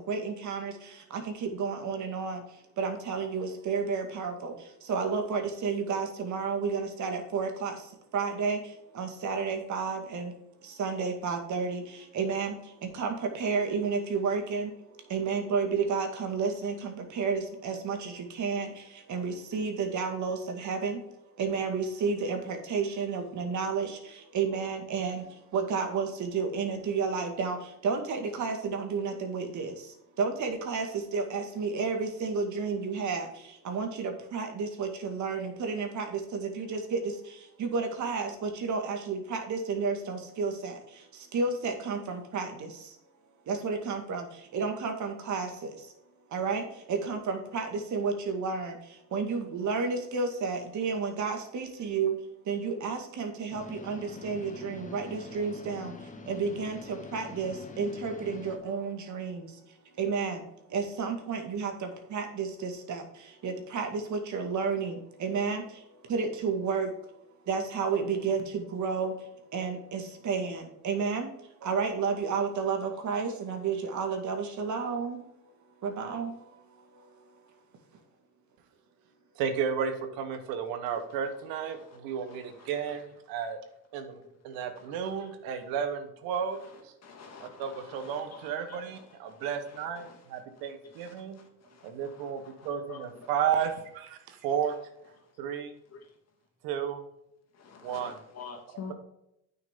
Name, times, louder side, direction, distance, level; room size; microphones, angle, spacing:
voice 1, 0.1-0.7 1.6-2.4 2.8-4.5 4.9-7.7 8.1-8.6 9.0-10.3 10.8-11.8 12.2-12.5 13.0-13.1 13.4-14.7 15.1-18.1 18.4-18.7 19.1-21.0 21.4-23.9 24.3-25.2 25.5-27.6 27.8-29.7 30.2-30.8 31.1-33.2 33.7-36.0 36.3-37.0 37.6-40.7 41.3-42.5 43.5-44.2 44.5-45.5 46.3-46.6 46.9-48.7 49.1-52.1 52.5-55.9 56.3-59.4 60.0-60.4 60.7-61.7 62.1-63.0 63.4-65.0 65.2-65.6 66.1-66.9 67.5-68.4 68.7-69.1 69.5-71.3 71.6-75.2 75.8-76.3, right 5 dB, 55° right, 2.0 m, -31 dB
sound 1, 53.5-58.6, left 3 dB, 20° left, 1.3 m, -45 dB
voice 2, 79.3-83.6 83.9-86.9 87.4-91.4 91.8-94.8 95.4-95.7 96.6-97.1 97.8-98.2, right 7 dB, 75° right, 1.3 m, -33 dB
voice 3, 82.3-83.0 84.5-84.7 85.2-85.3 86.6-86.7 87.0-89.0 89.3-90.2 90.8-93.3 94.3-94.4 95.9-96.1 97.5-98.9, left 5 dB, 45° left, 2.4 m, -48 dB
9.0 x 6.2 x 3.7 m
supercardioid pair, 85°, 35 cm